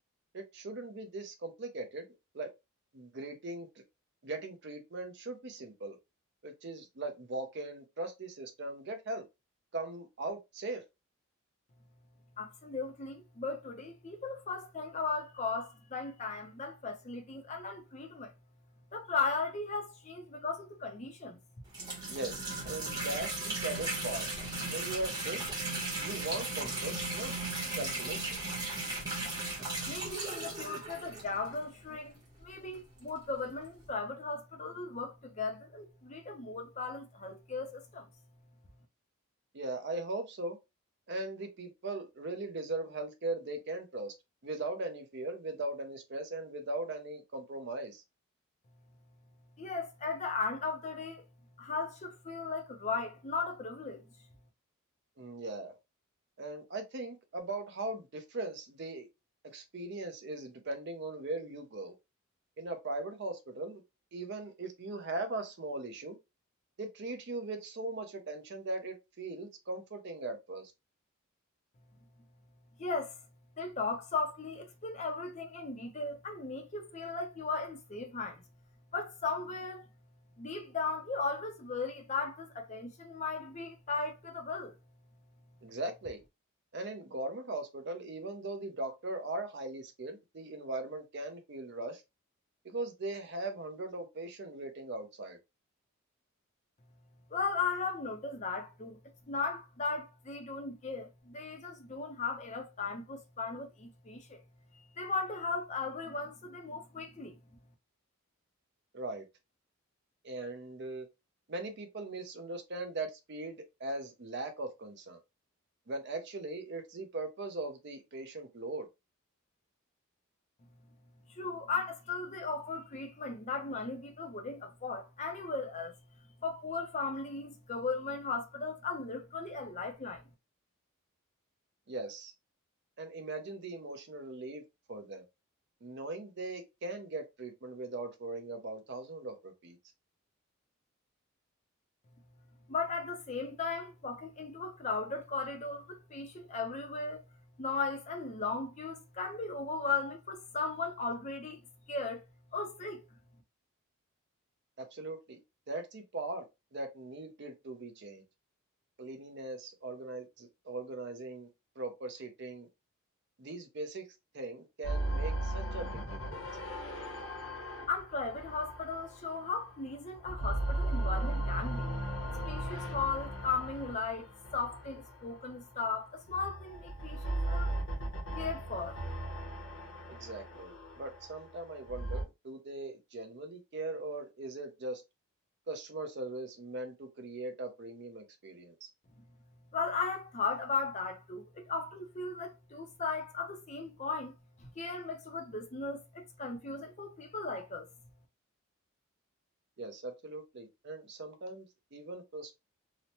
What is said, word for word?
It shouldn't be this complicated. Like greeting, getting treatment should be simple, which is like walk in, trust the system, get help, come out safe. Absolutely. But today, people first think about cost, then time, then facilities, and then treatment. The priority has changed because of the conditions. Yes, and that's the saddest part. When you are sick, you want comfort, not calculation. Maybe in the future, the gap will shrink. Maybe both government and private hospitals will work together and create a more balanced healthcare systems. Yeah, I hope so. And the people really deserve healthcare they can trust without any fear, without any stress, and without any compromise. Yes, at the end of the day, health should feel like a right, not a privilege. Mm, yeah. And I think about how different the experience is depending on where you go. In a private hospital, even if you have a small issue, they treat you with so much attention that it feels comforting at first. Yes, they talk softly, explain everything in detail, and make you feel like you are in safe hands. But somewhere deep down, you always worry that this attention might be tied to the bill. Exactly. And in government hospital, even though the doctor are highly skilled, the environment can feel rushed because they have hundreds of patients waiting outside. Well, I have noticed that too. It's not that they don't care, they just don't have enough time to spend with each patient. They want to help everyone, so they move quickly. Right. And uh, many people misunderstand that speed as lack of concern, when actually it's the purpose of the patient load. True, and still they offer treatment that many people wouldn't afford anywhere else. For poor families, government hospitals are literally a lifeline. Yes. And imagine the emotional relief for them, knowing they can get treatment without worrying about thousands of rupees. But at the same time, walking into a crowded corridor with patients everywhere, noise, and long queues can be overwhelming for someone already scared or sick. Absolutely. That's the part that needed to be changed. Cleanliness, organize, organizing, proper seating, these basic things can make such a big difference. And private hospitals show how pleasant a hospital environment can be. Spacious halls, calming lights, soft and spoken staff, a small thing make patients feel cared for. Exactly. But sometimes I wonder, do they genuinely care or is it just customer service meant to create a premium experience? Well, I have thought about that too. It often feels like two sides of the same coin. Care mixed with business. It's confusing for people like us. Yes, absolutely. And sometimes even frus-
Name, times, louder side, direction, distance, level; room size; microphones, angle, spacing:
voice 1, 0.3-2.0 2.3-2.5 2.9-3.7 4.2-6.0 6.4-9.2 9.7-10.8 22.1-24.3 24.7-25.4 26.0-27.3 27.7-28.6 39.5-40.6 41.1-44.1 44.4-48.0 55.2-55.8 56.4-59.1 59.5-61.9 62.6-63.8 64.1-66.2 66.8-70.7 85.6-86.2 86.7-92.0 92.6-95.4 108.9-109.2 110.2-111.1 111.5-115.2 115.9-118.9 131.9-132.3 133.0-134.6 134.9-135.2 135.8-139.8 154.8-155.4 155.7-156.5 156.7-158.2 159.0-161.5 161.8-162.7 163.4-164.1 164.3-166.4 180.1-185.0 185.7-188.9 199.8-201.6 201.9-202.5, right 2 dB, 50° right, 0.6 m, -39 dB
voice 2, 12.4-18.3 18.9-21.4 29.9-32.1 32.4-38.1 49.6-51.2 51.6-54.0 72.8-73.1 73.6-78.4 78.9-79.9 80.4-84.7 97.3-99.0 99.3-104.4 105.0-107.4 121.4-126.0 126.4-130.2 142.7-147.2 147.6-151.6 151.9-152.2 152.5-153.0 167.9-171.9 172.5-174.3 174.5-177.7 178.3-178.9 189.7-197.9, left 4 dB, 30° left, 0.5 m, -36 dB
sound 1, 21.7-31.8 32.4-32.5 32.7-32.8 33.9-34.0, right 2 dB, 20° right, 0.8 m, -36 dB
sound 2, 164.8-169.8 170.1-175.5 176.2-182.2, right 1 dB, 65° left, 0.8 m, -37 dB
2.9 x 2.1 x 2.7 m
head